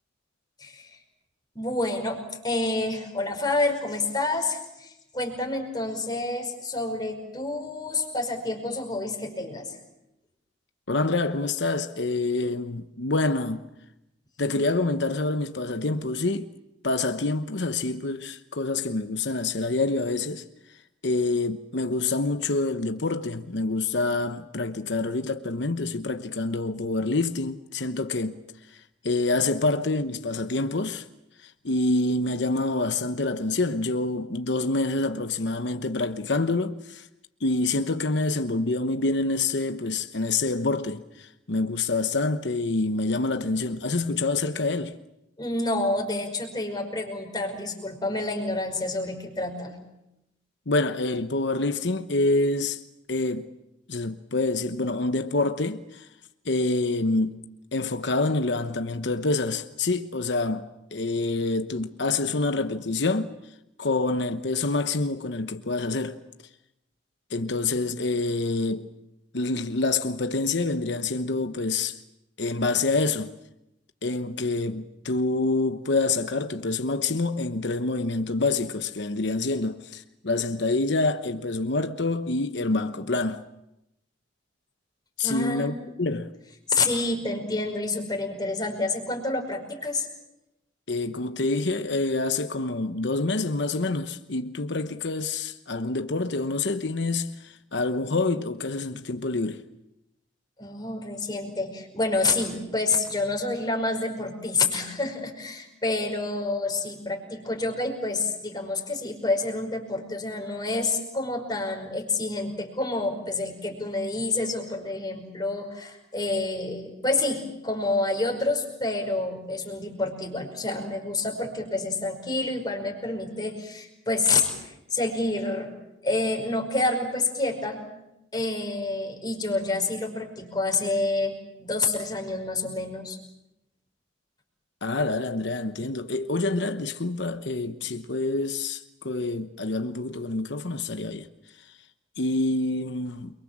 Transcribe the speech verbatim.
Bueno, eh, hola Faber, ¿cómo estás? Cuéntame entonces sobre tus pasatiempos o hobbies que tengas. Hola Andrea, ¿cómo estás? Eh, bueno, te quería comentar sobre mis pasatiempos. Sí, pasatiempos así, pues cosas que me gustan hacer a diario a veces. Eh, me gusta mucho el deporte, me gusta practicar ahorita actualmente, estoy practicando powerlifting. Siento que eh, hace parte de mis pasatiempos y me ha llamado bastante la atención. Llevo dos meses aproximadamente practicándolo y siento que me he desenvolvido muy bien en este, pues, en este deporte. Me gusta bastante y me llama la atención. ¿Has escuchado acerca de él? No, de hecho te iba a preguntar, discúlpame la ignorancia sobre qué trata. Bueno, el powerlifting es, eh, se puede decir, bueno, un deporte eh, enfocado en el levantamiento de pesas. Sí, o sea, eh, tú haces una repetición con el peso máximo con el que puedas hacer. Entonces, eh, l- las competencias vendrían siendo pues en base a eso, en que tú puedas sacar tu peso máximo en tres movimientos básicos, que vendrían siendo la sentadilla, el peso muerto y el banco plano. ¿Sí me hago Ah, entender? sí, te entiendo y súper interesante. ¿Hace cuánto lo practicas? Eh, como te dije, eh, hace como dos meses más o menos, ¿y tú practicas algún deporte o no sé, tienes algún hobby o qué haces en tu tiempo libre? Oh, reciente. Bueno, sí, pues yo no soy la más deportista, pero sí practico yoga y pues digamos que sí, puede ser un deporte, o sea, no es como tan exigente como pues el que tú me dices o por ejemplo, eh, pues sí, como hay otros, pero es un deporte igual, o sea, me gusta porque pues es tranquilo, igual me permite pues seguir, eh, no quedarme pues quieta, eh, y yo ya sí lo practico hace dos, tres años más o menos. Ah, dale, Andrea, entiendo. Eh, oye, Andrea, disculpa, eh, si puedes co- eh, ayudarme un poquito con el micrófono, estaría bien. Y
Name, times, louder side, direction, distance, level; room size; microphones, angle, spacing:
voice 1, 0.6-1.0 1.6-9.8 45.4-49.8 85.2-86.0 86.7-90.1 100.6-125.8 126.0-127.8 128.3-133.2 137.6-137.8, left 2 dB, 20° left, 5.4 m, -28 dB
voice 2, 10.9-13.6 14.4-16.5 16.8-20.4 21.0-28.3 28.7-28.8 29.0-31.0 31.4-37.1 37.4-44.9 50.7-52.8 53.1-53.5 53.9-56.1 56.4-57.4 57.7-63.3 63.8-66.2 67.3-68.9 69.3-72.0 72.4-73.3 74.0-83.4 85.2-86.3 90.9-99.6 134.8-141.3 142.2-143.3, left 3 dB, 65° left, 1.0 m, -27 dB
29.0 x 23.5 x 7.4 m
head